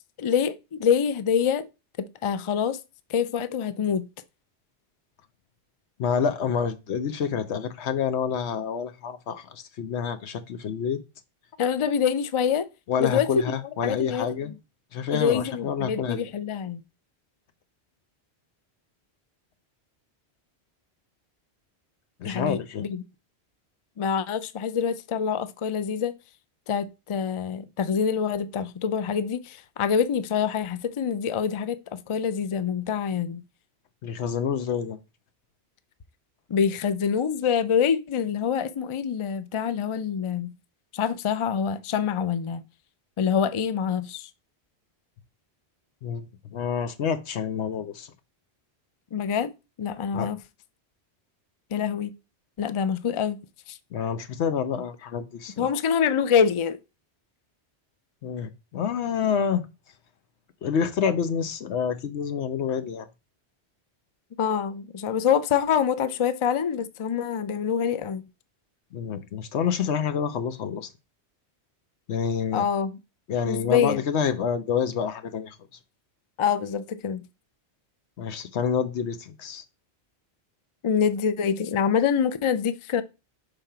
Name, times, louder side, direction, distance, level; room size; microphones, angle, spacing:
voice 1, 0.2-1.7 2.2-2.8 3.1-4.0 11.6-12.7 13.0-13.3 13.8-14.5 15.1-16.8 22.2-23.0 24.0-26.1 26.7-33.4 36.5-40.5 40.9-42.6 43.2-44.3 49.1-49.5 49.8-50.4 51.7-52.1 52.6-53.4 53.7-53.8 55.6-56.8 64.4-68.2 72.5-73.0 73.5-74.0 76.4-77.2 80.8-83.0, left 7 dB, 45° left, 0.4 m, -25 dB
voice 2, 6.0-11.0 12.9-14.5 14.9-16.2 22.2-22.9 34.0-35.0 46.0-48.1 50.1-50.3 53.9-55.7 58.2-59.7 60.6-63.1 68.9-70.9 72.1-72.7 73.3-75.6 78.2-79.6, left 7 dB, 85° left, 1.0 m, -28 dB
5.3 x 3.6 x 5.5 m
omnidirectional pair, 1.1 m